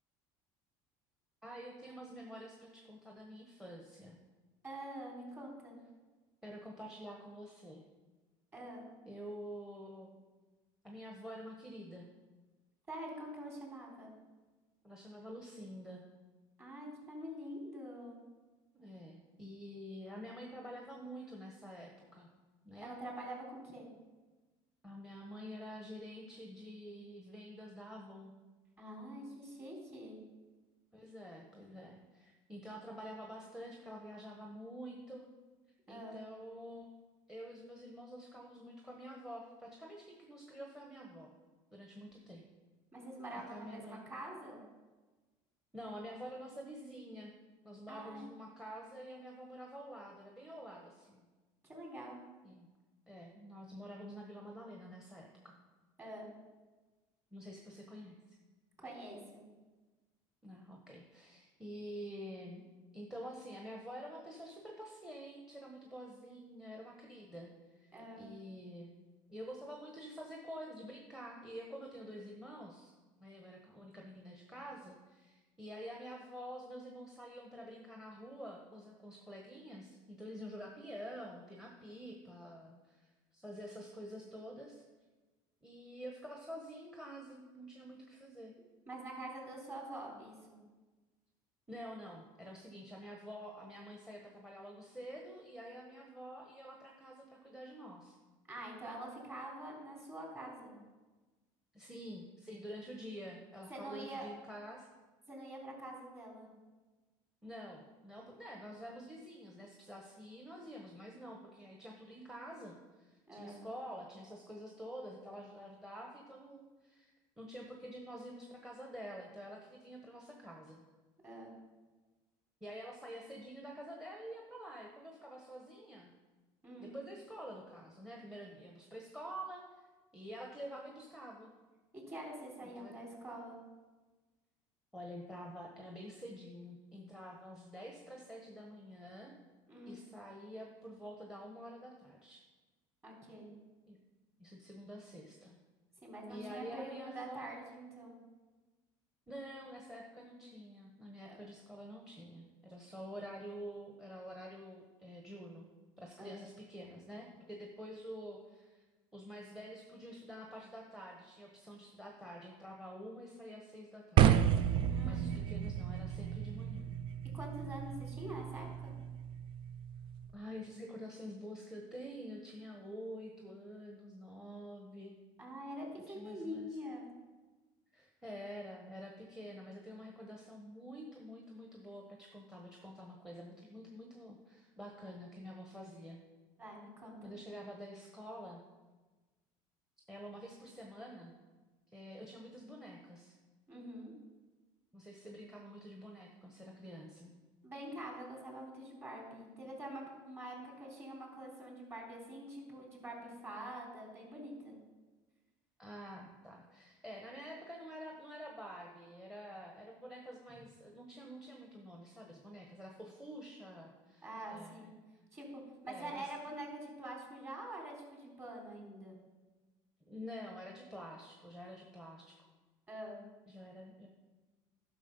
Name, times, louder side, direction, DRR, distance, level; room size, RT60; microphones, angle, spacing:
voice 1, 1.4-4.1 6.4-7.8 9.0-10.2 10.8-12.1 14.8-16.0 18.7-22.3 22.6-22.9 24.8-28.3 30.9-35.3 35.9-36.9 37.3-41.3 41.7-42.5 43.3-44.0 45.7-47.3 47.6-51.3 52.4-52.7 53.1-55.6 57.3-58.4 60.4-62.6 62.9-68.9 69.3-72.9 73.2-84.8 85.6-88.6 91.7-98.2 101.7-104.9 107.4-117.1 117.4-120.8 122.6-126.1 126.8-129.9 130.1-131.5 132.6-133.0 134.9-139.3 139.9-142.4 143.9-144.0 144.4-145.5 146.3-147.4 149.3-155.7 156.0-158.8 159.1-164.4 165.0-166.9 170.3-175.2 176.1-176.8 177.9-186.2 187.2-188.6 190.1-191.3 191.9-193.3 194.9-197.3 205.8-214.9 215.9-216.3 220.1-222.3 223.5-224.1, equal, 5° right, 0 dB, 1.2 m, -48 dB
voice 2, 4.6-5.8 8.5-8.8 12.9-14.1 16.6-18.2 22.8-23.9 28.8-30.2 35.9-36.2 42.9-44.6 47.9-48.3 51.6-52.2 56.0-56.3 58.8-59.4 67.9-68.3 88.9-90.6 98.5-100.7 103.7-104.3 105.3-106.5 113.3-113.6 121.2-121.5 126.6-126.9 131.9-133.6 139.7-140.0 143.0-143.5 146.0-148.1 151.3-151.4 156.2-156.4 164.9-165.3 167.3-168.9 175.4-177.0 186.6-187.3 193.7-194.1 197.6-204.8 214.2-214.9 215.3-219.2 222.9-223.2, right 1 dB, 20° right, -2 dB, 3.6 m, -46 dB
sound 1, 164.2-170.3, right 10 dB, 50° right, 0.5 m, -32 dB
11.0 x 6.3 x 5.4 m, 1.2 s
cardioid pair, 115°, 11 cm